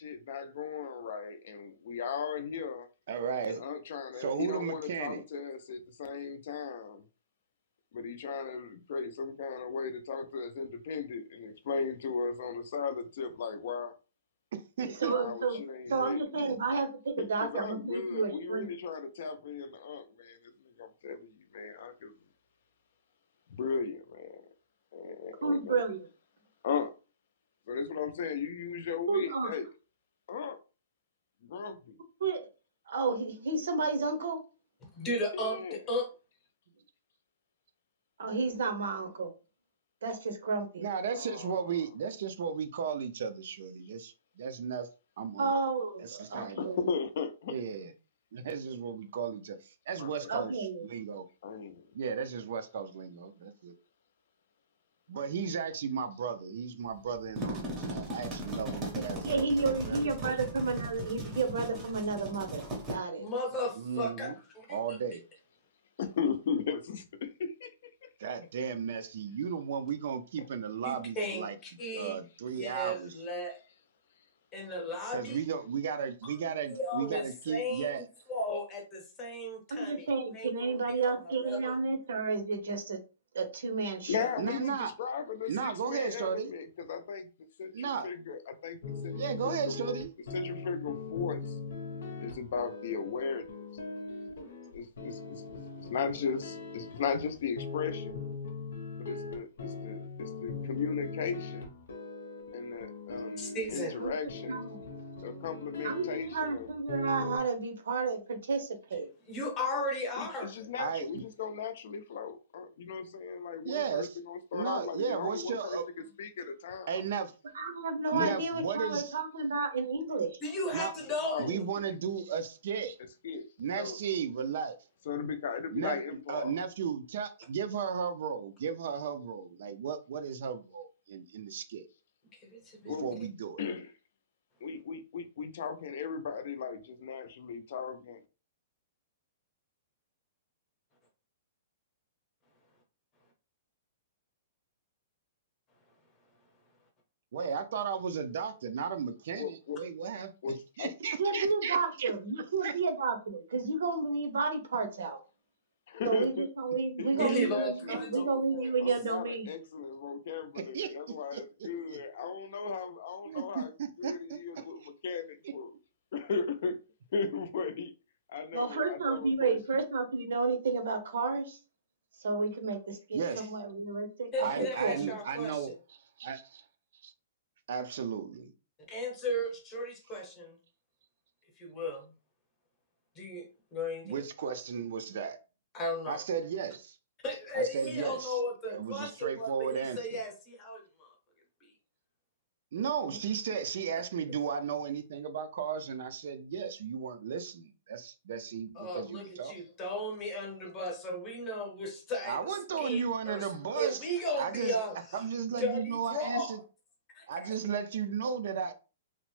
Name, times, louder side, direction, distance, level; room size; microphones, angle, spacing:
voice 1, 0.0-2.9 3.4-7.0 7.9-13.9 15.1-16.2 17.2-22.1 23.5-24.5 24.9-25.8 26.6-26.9 27.7-29.7 30.3-30.6 31.4-32.0 35.3-35.8 41.1-41.8 46.6-47.6 50.0-50.5 51.4-51.8 64.2-64.3 66.0-67.7 68.0-68.1 70.4-70.5 84.1-87.3 87.6-89.2 89.5-89.6 90.3-91.6 92.2-93.6 94.7-98.2 99.0-101.7 102.5-104.6 105.2-106.7 110.2-115.8 116.2-117.0 118.2-118.4 121.3-121.6 123.2-123.5 123.8-124.0 125.1-126.5 132.9-133.1 133.6-133.9 134.6-138.2 149.4-149.8 150.4-150.9 155.9-156.5 157.0-158.4 158.8-163.7 164.0-165.7 166.1-166.8 167.1-167.9 168.3-169.8, left 5 dB, 50° left, 0.4 m, -37 dB
voice 2, 3.1-3.6 4.2-5.2 14.5-15.1 15.9-16.5 40.8-44.9 45.2-45.5 46.0-46.7 47.5-47.9 48.3-50.5 50.8-51.2 51.9-53.8 55.1-60.4 63.8-64.4 64.7-65.2 68.2-71.6 71.9-73.1 75.1-78.0 84.4-84.9 85.5-86.5 87.7-88.1 89.1-90.1 110.8-111.2 113.6-114.2 114.5-115.8 116.9-117.3 118.1-119.1 120.7-120.9 121.4-123.0 123.6-124.7 125.7-126.0 126.3-131.9 133.0-133.6 147.3-152.1 152.6-152.7 157.9-158.0 160.6-162.0 163.3-164.6 173.1-173.5 174.4-175.7 176.2-176.6 177.0-177.1 177.7-178.5 184.0-185.4 186.1-187.0 187.5-188.4 188.7-190.2 192.7-199.5 202.2-204.0 204.4-204.8 205.1-206.6 207.3-208.7, right 7 dB, 55° right, 0.3 m, -35 dB
voice 3, 15.0-15.6 15.9-18.7 25.4-26.0 29.1-29.5 32.2-32.4 32.9-34.4 38.2-39.3 40.0-40.9 45.4-46.8 50.3-50.8 59.0-63.3 79.7-83.0 83.3-84.3 104.0-104.1 104.5-104.8 105.8-109.1 117.5-120.4 151.2-155.2 156.0-159.5 168.5-171.6 172.2-175.1, right 4 dB, 85° right, 0.7 m, -31 dB
voice 4, 35.0-36.0 63.2-65.0 70.8-72.2 72.5-73.6 74.5-75.4 76.2-78.0 78.3-81.1 81.4-81.8 103.4-104.0 109.3-110.5 120.4-121.7 132.4-133.0 157.2-158.7 174.3-175.7 178.9-180.6 181.6-182.1 183.2-183.5 183.7-184.2 185.7-186.2 187.2-191.1 191.6-191.7 198.8-202.5 202.8-203.5 203.8-204.9 205.6-206.5 207.1-207.5, equal, 15° left, 0.8 m, -36 dB
Claws clattering on floor, 57.1-62.9, right 1 dB, 15° right, 0.6 m, -38 dB
sound 1, 88.8-107.4, left 4 dB, 85° left, 0.7 m, -41 dB
2.9 x 2.0 x 3.0 m
hypercardioid pair, 175°, 0 cm